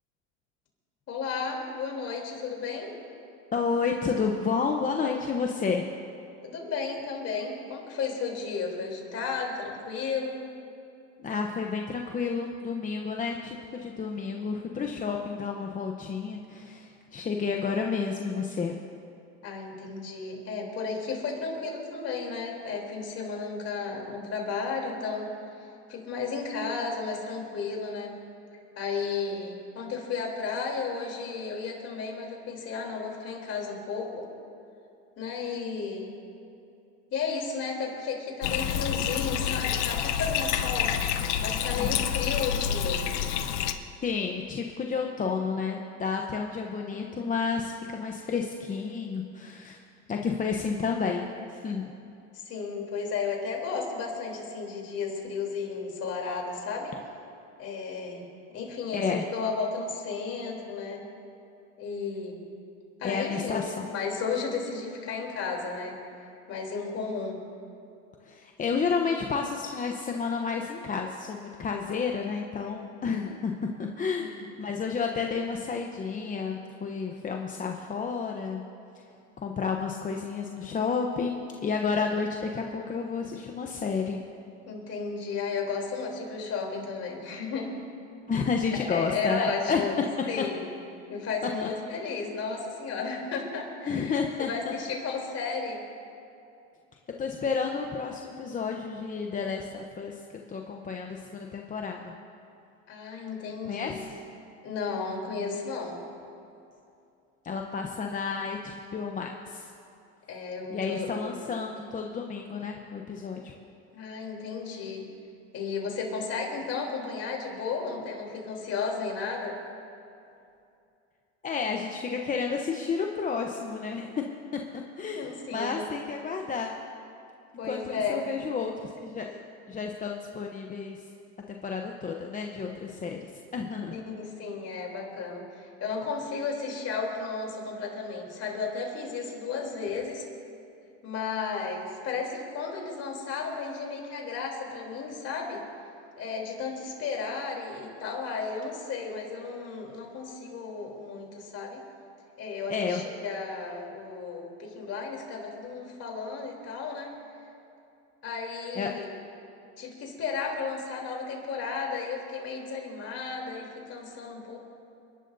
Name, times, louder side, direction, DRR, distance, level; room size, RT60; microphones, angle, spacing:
voice 1, 1.1-2.9 6.4-10.4 19.4-28.1 28.8-34.3 35.2-36.1 37.1-43.0 46.7-46.9 52.3-56.9 57.6-61.0 61.8-62.4 63.0-63.6 63.9-67.4 74.2-74.3 84.7-87.7 88.9-90.0 90.3-90.7 91.1-94.2 94.5-95.8 102.9-104.0 104.6-106.0 110.3-111.5 113.9-115.1 115.5-119.6 125.1-125.8 127.6-128.3 133.9-140.3 141.0-145.6 146.2-151.8 152.4-157.2 158.2-159.1 159.8-164.6, left 5 dB, 45° left, 0 dB, 3.6 m, -33 dB
voice 2, 3.5-5.8 11.2-18.7 41.8-42.0 44.0-49.8 50.1-51.3 51.5-51.9 58.9-59.2 63.0-63.9 68.2-74.3 74.6-78.6 79.4-84.2 88.3-89.8 90.4-90.5 93.9-94.7 97.2-100.2 100.5-102.1 103.6-104.2 107.4-109.7 110.7-113.5 121.4-124.2 124.7-126.8 127.6-129.4 129.7-131.0 131.5-133.2 133.5-134.0 152.7-153.0 158.7-158.9, left 5 dB, 25° left, 2 dB, 0.9 m, -31 dB
Bathtub (filling or washing), 38.4-43.7, left 9 dB, 85° left, 0.9 m, -28 dB
29.5 x 11.5 x 2.7 m, 2.6 s
supercardioid pair, 115°, 35 cm